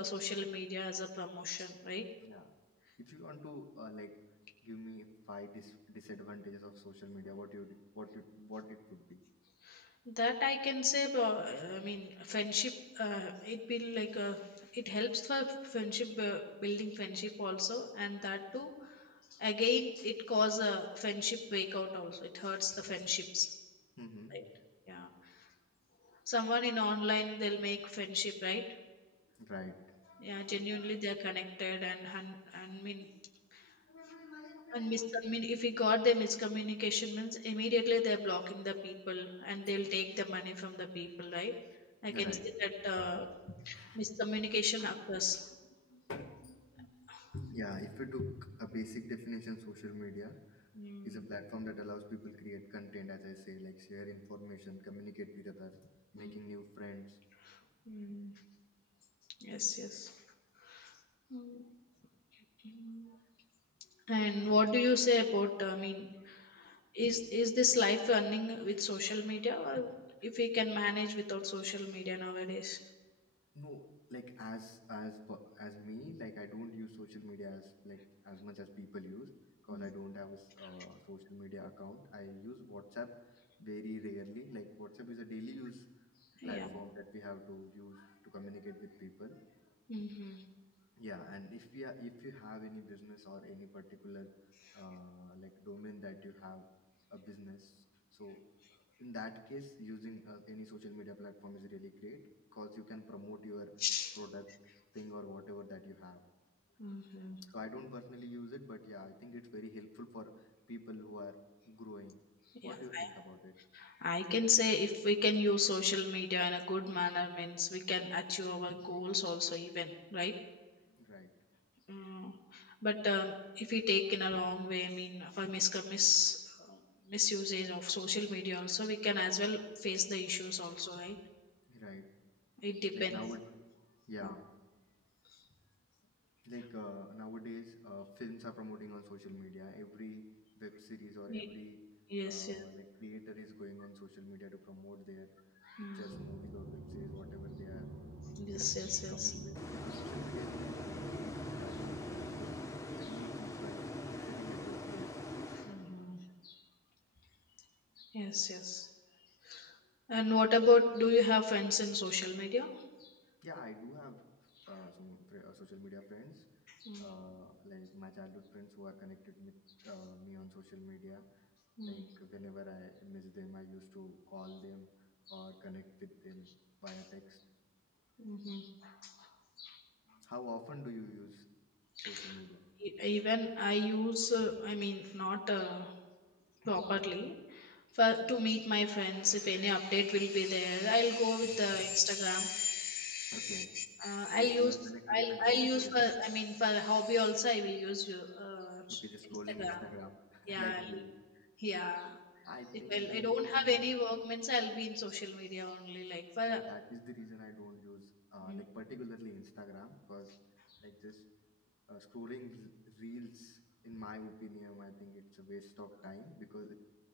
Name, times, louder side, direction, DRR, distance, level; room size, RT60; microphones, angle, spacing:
voice 1, 0.0-2.0 9.6-14.5 14.7-23.5 24.3-24.4 24.9-25.4 26.3-28.6 30.2-33.1 33.5-33.7 34.7-41.5 42.0-43.3 44.0-45.4 47.1-47.2 50.8-51.2 56.2-56.3 57.5-57.6 57.9-58.3 59.4-60.1 60.6-60.9 61.3-61.6 62.6-63.2 64.1-69.9 70.2-72.8 79.7-79.9 86.4-86.7 89.9-90.4 103.8-104.1 106.8-107.4 112.6-113.1 113.7-120.3 121.9-126.8 127.1-131.1 132.6-133.2 134.2-134.3 141.3-141.4 142.1-142.6 145.7-146.2 148.4-149.3 153.0-153.1 155.5-156.2 156.4-156.6 158.0-158.9 159.4-159.8 160.1-163.1 166.8-167.1 171.8-172.1 175.3-175.4 178.2-179.3 179.6-179.8 182.0-182.4 182.8-185.9 186.6-194.7 195.1-199.0 199.6-199.8 200.5-201.0 201.6-202.2 202.9-206.6 208.4-208.6, left 4 dB, 45° left, 2 dB, 1.2 m, -34 dB
voice 2, 2.2-2.5 3.0-4.1 4.6-9.2 24.0-24.6 26.3-26.5 29.4-30.9 33.0-33.2 33.7-35.1 42.1-42.4 43.0-43.1 43.5-44.0 44.6-45.0 45.9-50.7 51.0-55.8 56.1-57.2 63.9-64.5 66.5-66.8 73.5-79.3 79.6-83.1 83.6-85.8 86.4-89.6 91.0-94.3 94.7-96.6 97.1-97.8 98.1-98.4 98.7-102.2 102.5-103.7 104.2-104.5 104.9-106.2 107.5-111.4 111.7-112.2 112.6-113.5 120.9-121.3 131.7-132.1 132.9-133.4 134.1-134.4 136.4-140.2 140.6-141.8 142.2-145.3 145.9-147.9 149.1-152.5 153.0-153.8 154.1-155.2 163.4-164.2 164.7-166.4 167.0-169.6 169.8-171.4 171.8-174.9 175.3-176.5 176.8-177.4 180.1-181.4 182.0-182.6 186.6-186.7 191.4-191.7 193.3-193.7 194.3-195.9 198.9-201.1 202.4-203.8 206.4-210.3 210.8-211.2 211.9-216.7, left 2 dB, 90° left, 3 dB, 1.4 m, -48 dB
sound 1, 146.1-152.5, right 2 dB, 80° right, 5.8 m, -48 dB
sound 2, 149.5-156.2, left 1 dB, 15° left, 0.5 m, -43 dB
20.0 x 17.0 x 3.7 m, 1.2 s
head